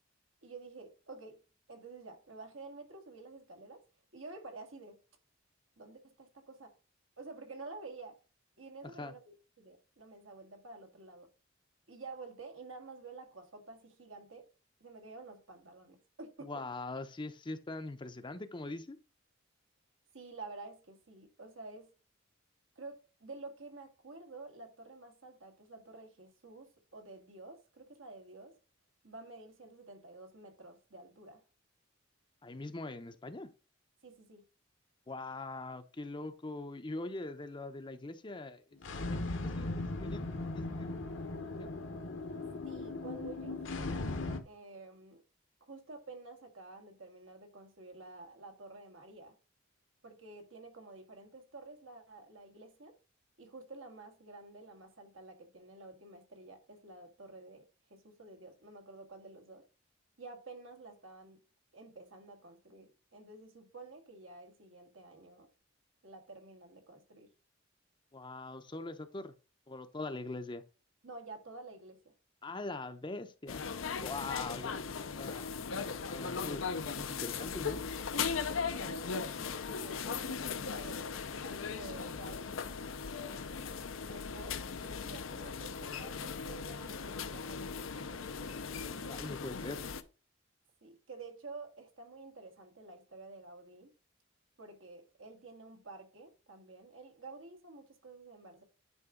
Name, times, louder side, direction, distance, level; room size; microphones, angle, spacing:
voice 1, 0.4-1.4 1.7-3.8 4.1-5.0 5.8-6.8 7.2-8.2 8.6-11.3 11.9-14.5 14.8-16.7 20.1-21.9 22.8-28.6 29.0-31.4 34.0-34.4 42.6-44.1 44.4-45.2 45.6-49.4 50.0-53.0 53.4-59.6 60.2-61.4 61.7-65.5 66.0-67.3 71.0-72.1 78.5-81.1 81.4-82.8 83.1-88.3 90.8-93.9 94.6-98.6, right 3 dB, 80° right, 1.8 m, -50 dB
voice 2, 16.4-19.0 32.4-33.5 35.1-38.6 39.1-40.9 41.6-41.7 68.1-69.3 69.7-70.6 72.4-73.6 74.0-75.5 75.9-76.6 77.0-77.8 89.1-89.8, left 2 dB, 25° left, 0.6 m, -42 dB
sound 1, 38.8-44.4, left 2 dB, 65° left, 1.0 m, -38 dB
sound 2, 73.5-90.0, left 5 dB, 80° left, 0.7 m, -38 dB
9.7 x 4.9 x 3.7 m
head